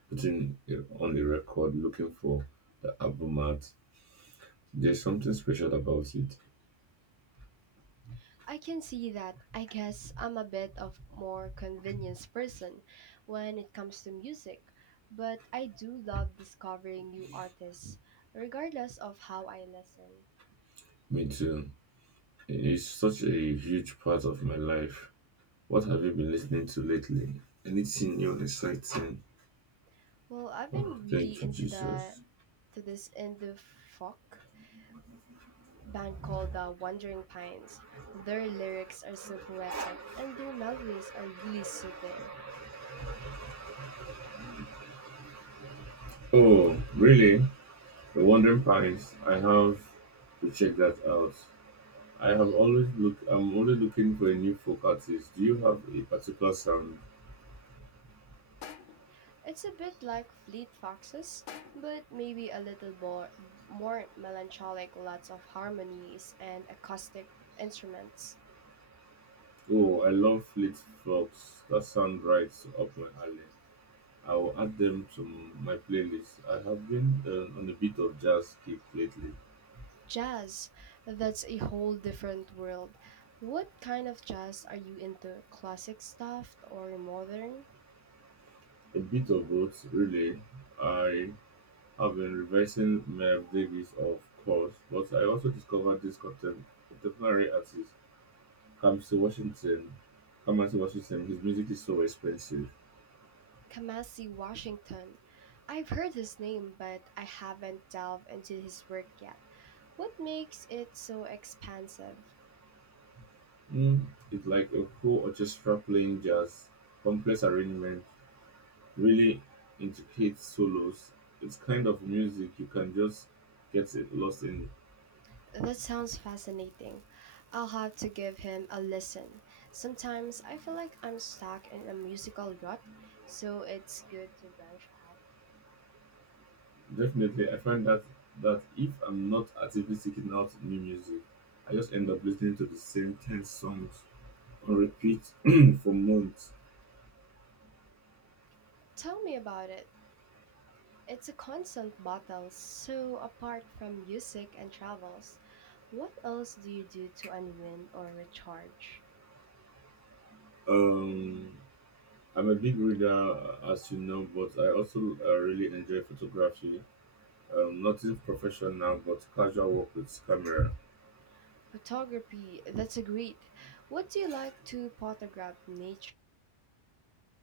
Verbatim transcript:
putting it on the record, looking for the album art. There's something special about it. I can see that. I guess I'm a bit of more convenience person when it comes to music, but I do love discovering new artists, regardless of how I listen. Me too. It's such a huge part of my life. What have you been listening to lately? Anything new and exciting? Well, I've been Oh, really thank you, into the Jesus. to this indie folk band called the Wandering Pines. Their lyrics are so poetic and their melodies are really soothing. Oh, really? The Wandering Pines. I have to check that out. I have always look. I'm always looking for a new folk artist. Do you have a particular sound? It's a bit like Fleet Foxes, but maybe a little more, more melancholic, lots of harmonies and acoustic instruments. Oh, I love Fleet Fox. That sound right up my alley. I will add them to my playlist. I have been uh, on a bit of jazz kick lately. Jazz, that's a whole different world. What kind of jazz are you into? Classic stuff or modern? A bit of both, really. I have been revising Merv Davis, of course, but I also discovered this contem- contemporary artist, Kamsi Washington. Kamasi Washington. His music is so expensive. Kamasi Washington. I've heard his name, but I haven't delved into his work yet. What makes it so expansive? Mm, it's like a whole orchestra playing jazz, complex arrangement, really intricate solos. It's kind of music you can just get it lost in. That sounds fascinating. I'll have to give him a listen. Sometimes I feel like I'm stuck in a musical rut, so it's good to branch out. Definitely, I find that that if I'm not actively seeking out new music, I just end up listening to the same ten songs on repeat for months. Tell me about it. It's a constant battle, so apart from music and travels, what else do you do to unwind or recharge? Um, I'm a big reader, as you know, but I also uh, really enjoy photography. Um, nothing professional, but casual work with camera. Photography, that's a great. What do you like to photograph? Nature?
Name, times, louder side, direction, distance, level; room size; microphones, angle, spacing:
voice 1, 0.1-2.4 2.8-3.6 4.7-6.3 8.1-8.2 11.9-12.0 16.1-16.2 17.3-17.4 21.1-21.7 22.5-25.1 25.7-27.4 27.6-29.2 30.7-32.0 34.9-35.2 36.2-36.4 37.9-38.2 38.5-38.6 39.2-49.9 50.4-51.5 51.9-57.0 69.7-71.3 71.7-73.5 74.2-79.3 88.9-90.4 90.8-91.4 92.0-94.2 94.5-96.6 97.0-97.8 98.8-99.9 100.5-102.7 113.7-116.5 117.0-118.0 119.0-119.4 119.8-120.9 121.4-123.2 123.7-124.7 136.9-138.0 138.4-141.2 141.7-143.9 144.6-146.3 160.7-161.6 162.3-166.8 167.5-170.7, right 3 dB, 20° right, 0.5 m, -29 dB
voice 2, 8.2-20.2 30.3-32.1 32.7-34.9 35.8-42.3 59.1-67.3 67.6-68.3 80.1-87.7 103.7-112.2 125.5-135.2 149.0-149.8 151.1-159.0 171.3-171.5 171.8-176.1, right 10 dB, 90° right, 0.9 m, -40 dB
sound 1, 58.6-59.2 61.5-62.0, left 8 dB, 60° left, 0.6 m, -47 dB
2.5 x 2.5 x 2.4 m
omnidirectional pair, 1.2 m